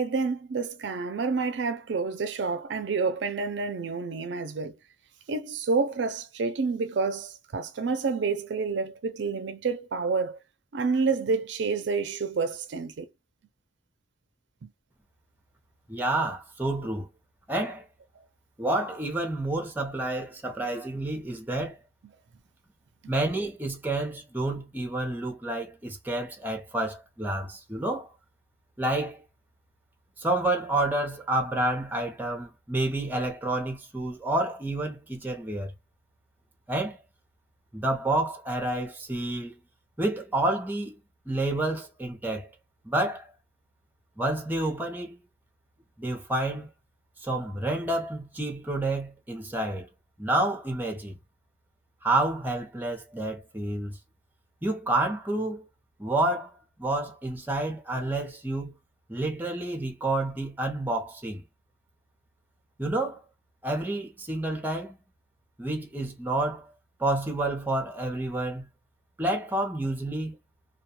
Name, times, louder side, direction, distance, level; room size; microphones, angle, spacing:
voice 1, 0.0-4.7 5.3-10.4 10.7-13.1 14.6-14.7, right 4 dB, 70° right, 0.4 m, -29 dB
voice 2, 15.9-17.1 17.5-17.9 18.6-21.8 23.1-28.1 28.8-29.2 30.2-35.7 36.7-37.0 37.7-39.6 40.0-40.9 41.3-42.5 42.8-43.3 44.2-45.2 46.0-46.7 47.2-49.9 50.2-51.2 52.0-54.0 54.6-55.6 56.0-58.7 59.1-61.4 62.8-63.2 63.6-65.0 65.6-66.7 67.0-68.7 69.2-70.4, right 2 dB, 10° right, 0.6 m, -29 dB
2.2 x 2.2 x 2.8 m
head